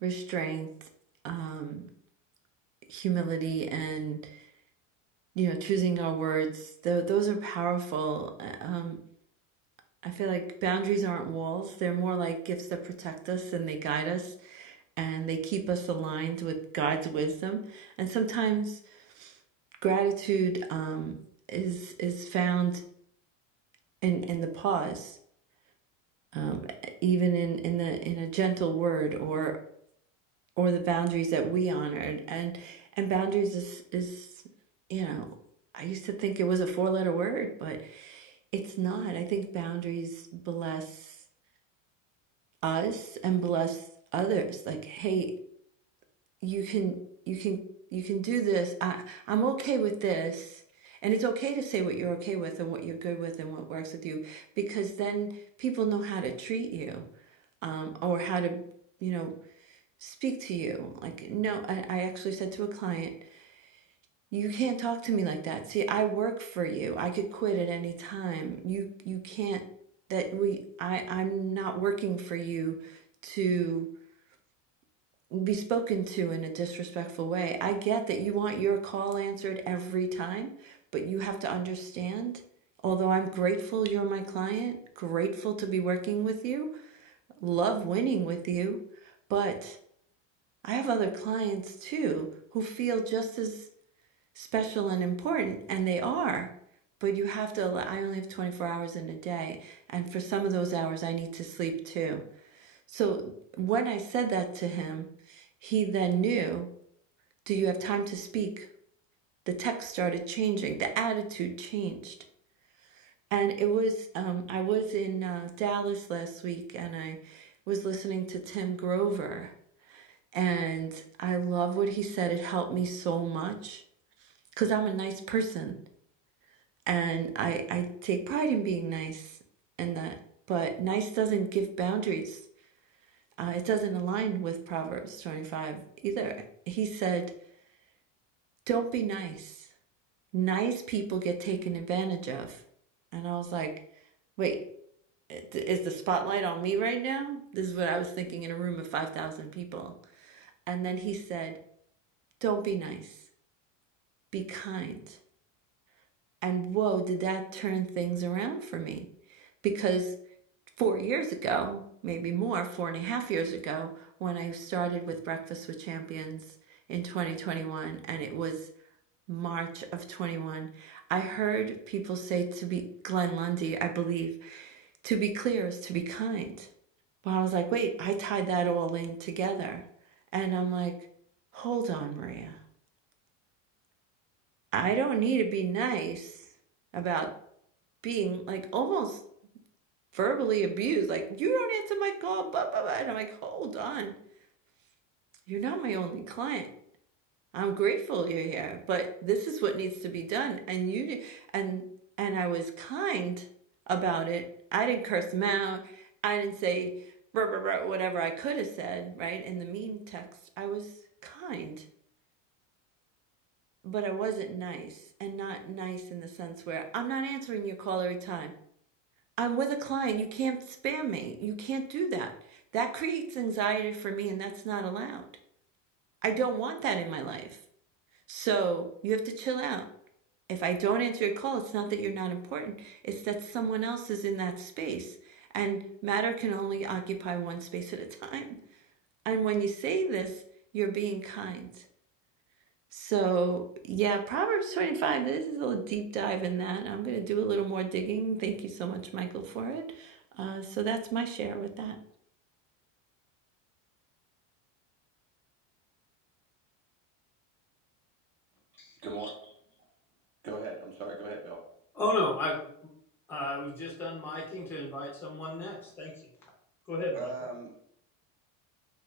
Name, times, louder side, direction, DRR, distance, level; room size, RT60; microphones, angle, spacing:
voice 1, 0.0-0.7 1.2-1.9 2.9-4.5 5.4-9.0 10.0-19.3 19.8-21.1 21.5-22.8 24.0-25.2 26.3-29.6 30.6-34.3 34.9-35.3 35.7-41.2 42.6-43.9 44.1-45.3 46.4-47.0 47.3-47.6 47.9-57.0 57.6-58.6 59.0-59.3 60.0-63.5 64.3-69.6 70.1-73.9 75.3-82.4 82.8-87.1 87.4-88.8 89.0-89.8 90.6-92.3 92.5-93.7 94.4-96.5 97.0-102.2 102.5-103.3 103.6-106.7 107.5-108.7 109.5-112.2 113.3-119.5 119.9-120.1 120.3-123.8 124.6-125.7 126.9-129.4 129.8-130.1 130.5-132.4 133.4-136.4 136.7-137.3 138.7-139.7 140.3-142.6 143.1-143.7 144.4-144.6 145.3-151.5 152.4-153.2 154.3-155.2 156.4-159.0 159.3-160.1 160.8-166.4 166.9-168.7 169.3-176.7 177.2-179.8 180.3-180.9 181.5-182.6 184.7-186.4 186.9-187.3 188.0-189.2 190.1-194.1 195.5-196.7 197.5-201.8 202.2-203.5 203.9-204.4 204.7-206.9 207.3-210.2 210.6-210.9 211.2-211.8 213.8-218.5 219.4-225.2 226.2-227.6 228.3-229.8 230.5-238.5 239.2-240.4 240.7-241.7 242.9-252.0, right 7 dB, 90° right, 6 dB, 0.6 m, -31 dB
voice 2, 259.0-259.5 260.4-261.6 267.1-267.8, right 3 dB, 55° right, 0 dB, 0.8 m, -38 dB
voice 3, 262.0-262.6 262.8-262.9 263.3-266.1 266.9-267.3, left 1 dB, 5° left, -3 dB, 0.3 m, -33 dB
2.9 x 2.4 x 3.0 m, 0.67 s
cardioid pair, 165°, 38 cm